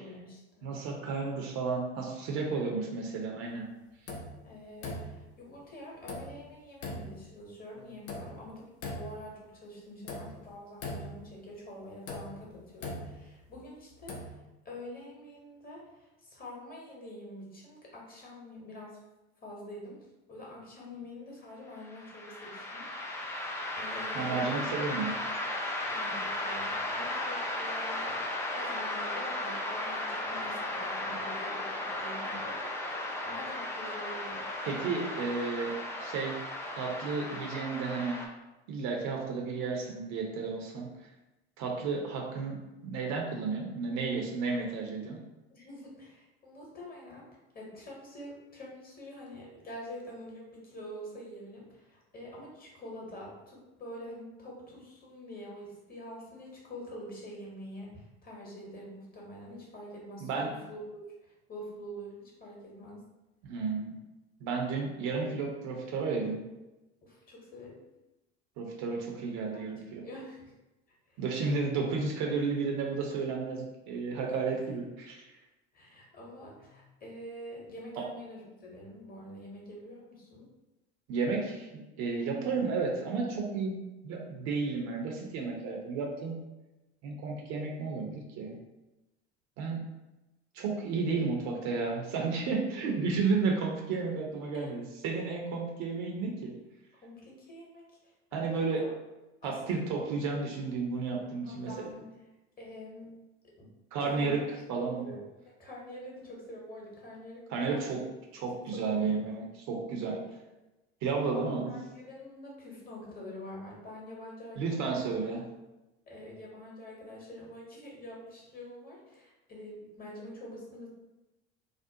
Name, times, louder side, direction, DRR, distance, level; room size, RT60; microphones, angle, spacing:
voice 1, 0.0-0.7 4.4-19.0 19.4-20.0 20.3-22.8 23.1-24.6 25.8-28.2 28.5-34.4 45.5-47.3 47.5-63.0 67.0-67.8 69.5-70.5 71.1-71.2 74.3-74.8 75.7-80.5 82.2-82.4 92.5-92.8 94.5-94.7 97.0-98.9 99.4-99.8 101.4-102.1 102.6-103.1 103.6-103.7 104.0-104.4 105.0-105.2 105.6-108.0 108.5-109.1 110.1-110.4 111.3-115.3 116.1-120.9, left 1 dB, 25° left, -3 dB, 1.0 m, -46 dB
voice 2, 0.6-3.7 24.1-25.2 34.6-35.7 36.0-36.4 36.8-38.2 38.7-40.9 41.6-42.6 42.8-45.2 60.2-60.5 63.4-63.9 64.4-66.4 68.6-70.0 71.2-75.3 81.1-83.8 84.0-86.4 87.0-88.5 89.6-89.8 90.5-96.5 98.3-98.9 99.4-101.7 103.9-104.4 104.7-105.1 107.5-108.0 108.4-110.2 111.0-111.7 114.6-115.4, right 4 dB, 55° right, 0 dB, 0.6 m, -32 dB
sound 1, 4.1-4.4 4.8-5.3 6.1-6.4 6.8-7.2 8.1-8.4 8.8-9.3 10.1-10.4 10.8-11.3 12.1-13.6 13.9-14.3, left 1 dB, 45° left, 0.6 m, -40 dB
sound 2, 21.9-38.3, left 1 dB, 10° left, 0.3 m, -35 dB
2.5 x 2.0 x 2.7 m, 1.0 s
hypercardioid pair, 75°, 34 cm